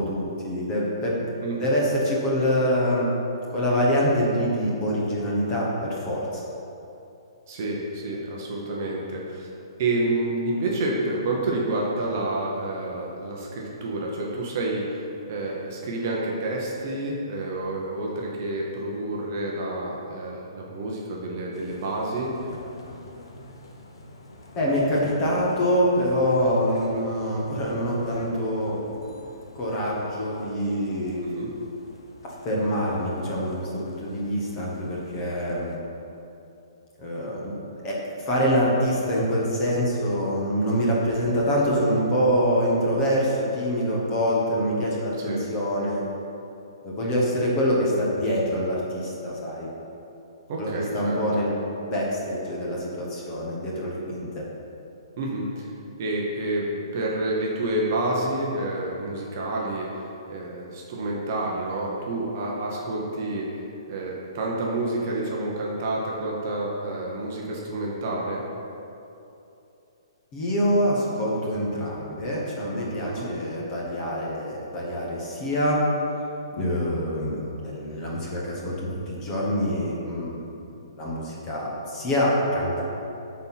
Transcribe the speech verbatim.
Tutti, de de deve esserci quel quella variante lì di originalità per forza. Sì, sì, assolutamente. Ehm, invece per quanto riguarda la ehm, la scrittura, cioè tu sei ehm, scrivi anche testi, ehm, o oltre che produrre la ehm, la musica o delle delle basi? Eh, mi è capitato, però non ancora non ho tanto coraggio di Mh-mh. affermarmi, diciamo, da questo punto di vista, anche perché, ehm, eh, fare l'artista in quel senso non mi rappresenta tanto, sono un po' introverso, timido a volte, non mi piace Sì. l'attenzione. Voglio essere quello che sta dietro all'artista, sai, quello che Okay, sta un po' certo. nel backstage della situazione, dietro le quinte. Mh-mh. E, ehm, per le tue basi, ehm, musicali, ehm, strumentali, no, tu a ascolti, ehm, tanta musica diciamo cantata quanta, ehm, musica strumentale? Io ascolto entrambe, cioè a me Mh-mh. piace variare variare sia, uhm, nel nella musica che ascolto tutti i giorni, mhmm, la musica sia cantata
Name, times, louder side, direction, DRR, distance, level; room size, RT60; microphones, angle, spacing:
voice 1, 0.0-1.3 1.6-3.1 3.5-6.4 24.5-28.8 29.5-31.5 32.4-35.8 37.0-37.5 37.8-46.0 46.8-49.7 50.6-54.4 70.3-75.8 76.6-80.4 80.8-82.8, equal, 15° left, -5 dB, 1.0 m, -25 dB
voice 2, 7.5-9.5 9.8-22.5 31.4-31.5 45.3-45.4 50.5-51.2 55.2-55.7 56.0-63.6 63.9-68.4 73.0-73.3, right 2 dB, 30° right, -3 dB, 0.9 m, -29 dB
sound 1, 21.5-35.8, left 2 dB, 65° left, 1.1 m, -45 dB
8.7 x 4.2 x 5.7 m, 2.8 s
hypercardioid pair, 180°, 3 cm